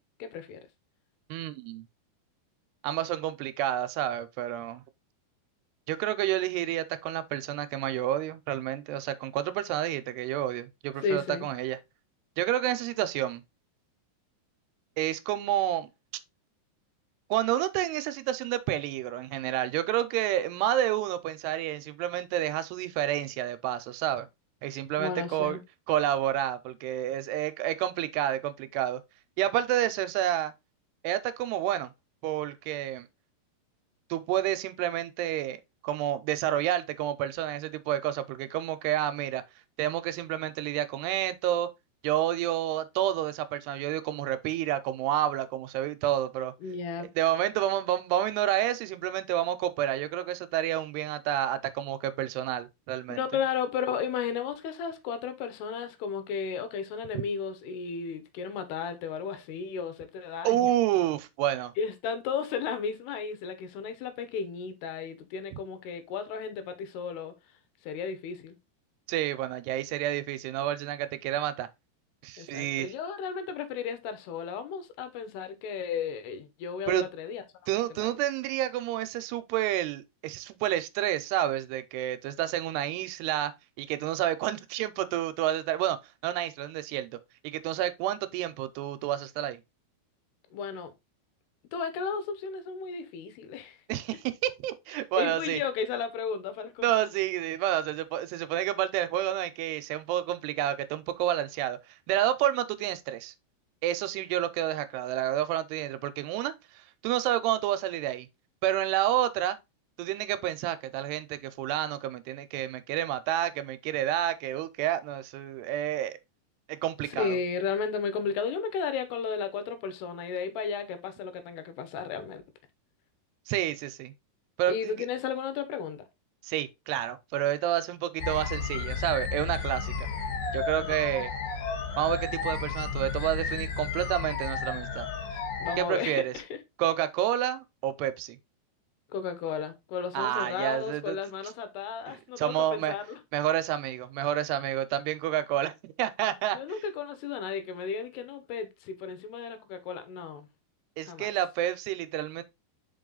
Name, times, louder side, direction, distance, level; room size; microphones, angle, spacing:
voice 1, 0.2-0.6 11.0-11.5 25.0-25.6 46.6-47.1 53.1-60.6 61.8-67.3 67.8-68.6 72.4-77.4 77.9-78.1 90.5-90.9 91.7-93.8 95.2-96.9 117.1-122.4 124.7-126.0 130.7-130.9 135.6-136.5 139.1-143.2 146.5-150.5 151.1-151.3, left 6 dB, 80° left, 2.9 m, -34 dB
voice 2, 1.3-1.8 2.8-4.8 5.9-11.8 12.4-13.4 15.0-15.9 17.3-24.3 24.6-25.6 25.9-29.0 29.4-30.5 31.0-31.9 32.2-33.1 34.1-35.6 35.8-39.4 39.8-41.7 42.0-46.5 47.0-53.2 60.4-61.7 69.1-71.7 72.2-72.9 76.9-77.0 77.7-83.5 83.8-86.0 86.2-87.1 87.4-89.6 93.9-95.6 96.8-101.8 102.1-103.3 103.8-106.5 107.0-108.3 108.6-109.6 110.0-116.2 116.7-117.4 123.5-124.1 124.6-124.9 126.4-130.1 130.5-131.3 132.0-135.1 135.8-136.3 136.8-138.4 140.1-141.2 142.1-142.9 143.3-146.6 151.0-152.4, right 12 dB, 90° right, 2.7 m, -29 dB
sound 1, 128.2-135.8, left 5 dB, 60° left, 2.7 m, -33 dB
5.4 x 5.2 x 3.9 m
omnidirectional pair, 4.7 m